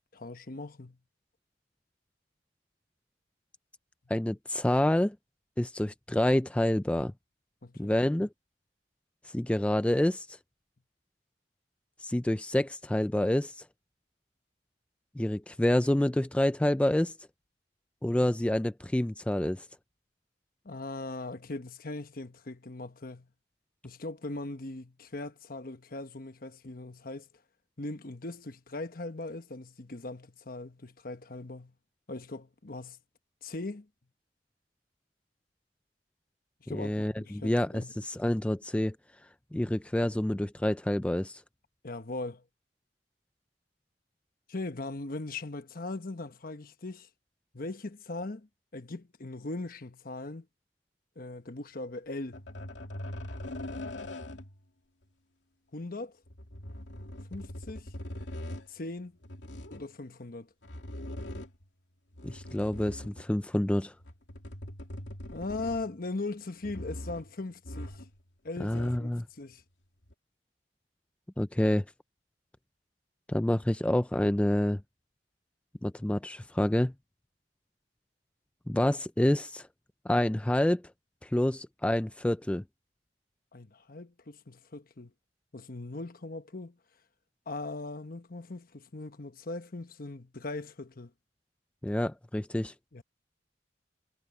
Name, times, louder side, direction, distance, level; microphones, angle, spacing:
voice 1, 0.1-1.0 7.6-8.0 20.6-23.3 23.8-27.3 27.8-31.7 32.1-33.0 33.4-33.9 36.7-37.9 41.8-42.4 44.5-47.1 47.5-50.5 51.2-52.4 55.7-56.2 57.3-57.9 58.7-59.1 59.7-60.5 65.3-68.0 68.4-69.6 83.5-85.1 85.5-86.8 87.5-91.1 92.9-93.0, left 2 dB, 50° left, 1.1 m, -39 dB
voice 2, 4.1-5.2 5.6-7.1 7.8-8.3 9.2-10.4 12.0-13.6 15.2-17.1 18.0-19.7 36.7-39.0 39.5-41.4 62.2-63.9 68.6-69.2 71.4-71.8 73.3-74.8 75.8-76.9 78.7-79.7 80.1-80.8 81.2-82.6 91.8-92.7, left 1 dB, 5° left, 0.3 m, -28 dB
sound 1, 52.3-54.6 56.3-58.7 59.2-59.9 60.6-61.7 62.1-63.4 64.0-66.0 66.6-67.3 67.6-68.2 68.5-69.1 70.1-70.2, left 1 dB, 80° left, 2.8 m, -42 dB
head